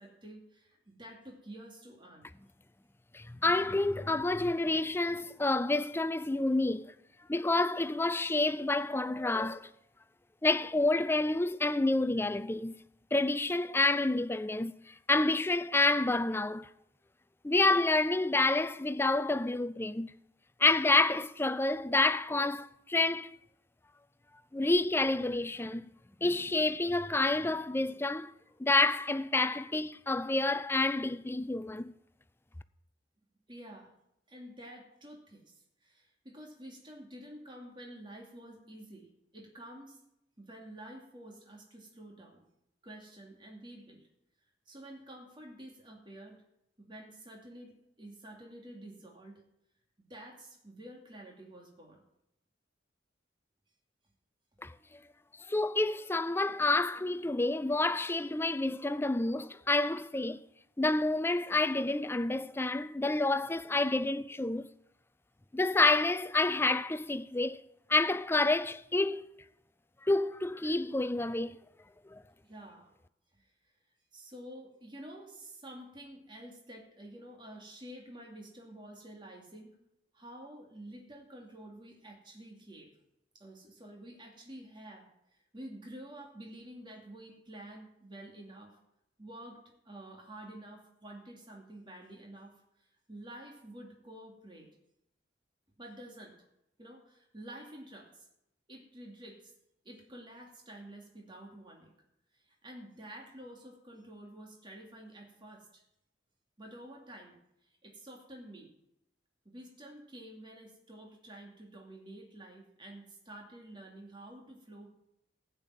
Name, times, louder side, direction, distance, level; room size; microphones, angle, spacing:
voice 1, 0.0-2.3 5.3-5.4 33.5-33.9 34.3-40.0 40.4-42.4 42.8-44.1 44.7-46.4 46.8-49.4 50.1-52.0 72.4-72.9 73.3-73.5 74.1-79.8 80.1-82.9 83.3-88.8 89.2-94.7 95.8-96.4 96.8-98.3 98.7-99.5 99.8-101.9 102.3-105.8 106.6-108.7 109.4-114.9, right 1 dB, 25° right, 2.6 m, -49 dB
voice 2, 3.1-6.9 7.3-9.7 10.4-12.8 13.1-14.8 15.1-16.7 17.4-20.1 20.6-23.3 24.5-25.9 26.2-28.3 28.6-31.9 54.6-54.7 55.5-60.4 60.8-64.7 65.5-67.6 67.9-69.3 70.0-71.6 72.1-72.2, left 2 dB, 15° left, 0.5 m, -29 dB
15.5 x 7.0 x 9.1 m
head